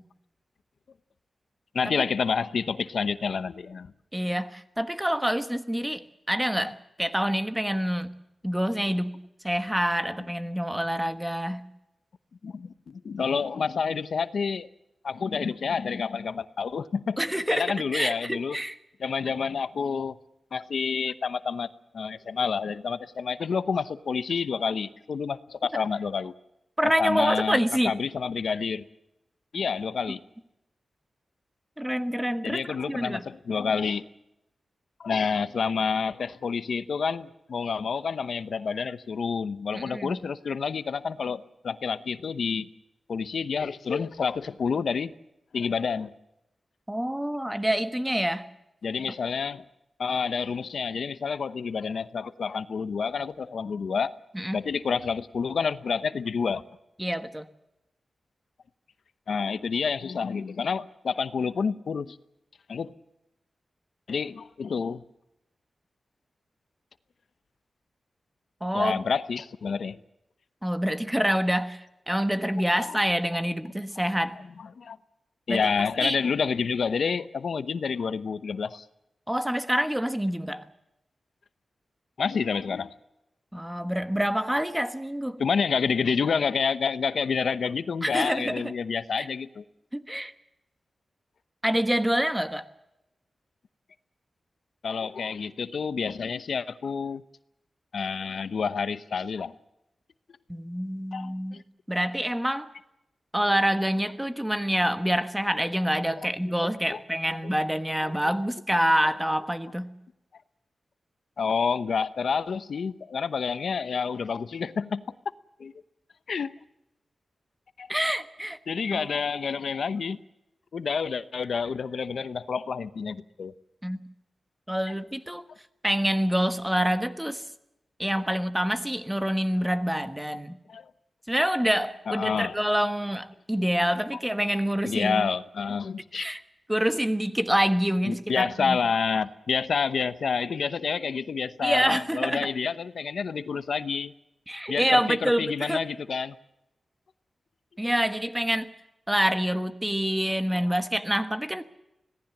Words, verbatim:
Nantilah kita bahas di topik selanjutnya lah nanti. Iya, tapi kalau Kak Wisnu sendiri ada nggak kayak tahun ini pengen goalsnya hidup sehat atau pengen coba olahraga? Kalau masalah hidup sehat sih, aku udah hidup sehat dari kapan-kapan tahu. Karena kan dulu ya, dulu zaman-zaman aku masih tamat-tamat uh, S M A lah. Dari tamat S M A itu dulu aku masuk polisi dua kali. Aku dulu masuk asrama dua kali. Pernah nyoba masuk polisi? Akabri sama brigadir. Iya, dua kali. Keren, keren. Jadi aku dulu pernah masuk dua kali. Nah, selama tes polisi itu kan mau nggak mau kan namanya berat badan harus turun. Walaupun udah kurus terus turun lagi. Karena kan kalau laki-laki itu di polisi dia harus turun seratus sepuluh dari tinggi badan. Oh, ada itunya ya? Jadi misalnya uh, ada rumusnya. Jadi misalnya kalau tinggi badannya seratus delapan puluh dua, kan aku seratus delapan puluh dua, mm-hmm. berarti dikurang seratus sepuluh kan harus beratnya tujuh puluh dua. Iya, betul. Nah, itu dia yang susah gitu. Karena delapan puluh pun kurus. Aku jadi itu. Oh. Ya, berat sih sebenarnya. Oh, berarti karena udah emang udah terbiasa ya dengan hidup sehat. Iya, pasti... karena dari dulu udah nge-gym juga. Jadi aku nge-gym dari dua ribu tiga belas. Oh, sampai sekarang juga masih nge-gym, Kak? Masih sampai sekarang. Oh, ber- berapa kali, Kak, seminggu? Cuman ya nggak gede-gede juga, nggak kayak nggak kayak binaraga gitu, nggak. Ya biasa aja gitu. Ada jadwalnya nggak, Kak? Kalau kayak gitu tuh biasanya sih aku uh, dua hari sekali lah. Berarti emang olahraganya tuh cuman ya biar sehat aja, nggak ada kayak goals kayak pengen badannya bagus kah atau apa gitu? Oh, nggak terlalu sih, karena badannya ya udah bagus juga. Jadi nggak ada nggak ada main lagi. Udah udah udah udah benar-benar udah klop lah intinya gitu. Hmm. Kalau Lutfi tuh pengen goals olahraga tuh yang paling utama sih nurunin berat badan. Sebenarnya udah uh, udah tergolong ideal, tapi kayak pengen ngurusin ideal, uh, ngurusin dikit lagi mungkin sekitar. Biasa lah, biasa biasa. Itu biasa cewek kayak gitu biasa. Yeah. Kalau udah ideal tapi pengennya lebih kurus lagi. Biar yeah, curvy gimana gitu kan? Iya, yeah, jadi pengen lari rutin, main basket. Nah, tapi kan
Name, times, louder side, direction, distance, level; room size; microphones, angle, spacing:
voice 1, 1.7-3.9 12.4-14.7 15.0-17.2 17.5-18.6 19.0-20.2 20.5-26.3 27.0-28.8 29.5-30.2 32.4-34.1 35.0-42.7 43.1-45.1 45.5-46.1 48.8-49.7 50.0-54.1 54.5-56.6 59.3-62.2 62.7-62.9 64.1-65.0 68.7-70.0 72.8-73.0 74.6-75.0 75.5-78.8 82.2-82.9 85.4-89.6 94.8-97.2 97.9-99.5 101.1-101.6 106.9-107.0 108.0-108.1 111.4-115.0 115.6-115.7 116.3-116.5 117.8-117.9 118.7-120.2 120.7-123.5 128.3-128.4 130.7-130.9 132.1-132.5 134.8-136.3 138.0-144.1 144.7-146.3 151.1-151.2, left 5 dB, 75° left, 0.9 m, -29 dB
voice 2, 4.1-8.1 8.4-9.1 9.4-11.6 17.2-18.8 26.8-28.0 31.8-32.6 32.9-33.2 39.7-40.2 46.9-48.5 54.3-54.6 57.0-57.5 68.6-69.0 70.6-74.4 75.5-75.7 76.0-76.2 79.3-80.7 83.5-85.4 88.0-88.7 89.2-89.3 89.9-90.3 91.6-92.6 100.5-101.6 101.9-102.7 103.3-109.9 117.9-118.6 118.9-119.1 123.8-124.0 124.7-125.4 125.8-127.4 128.0-130.5 131.3-135.3 136.1-136.4 136.7-138.8 141.6-142.5 144.5-145.8 147.8-148.7 149.1-151.6, equal, 5° right, 1.3 m, -26 dB
25.5 x 18.0 x 7.2 m
wide cardioid pair, 130°, 0 cm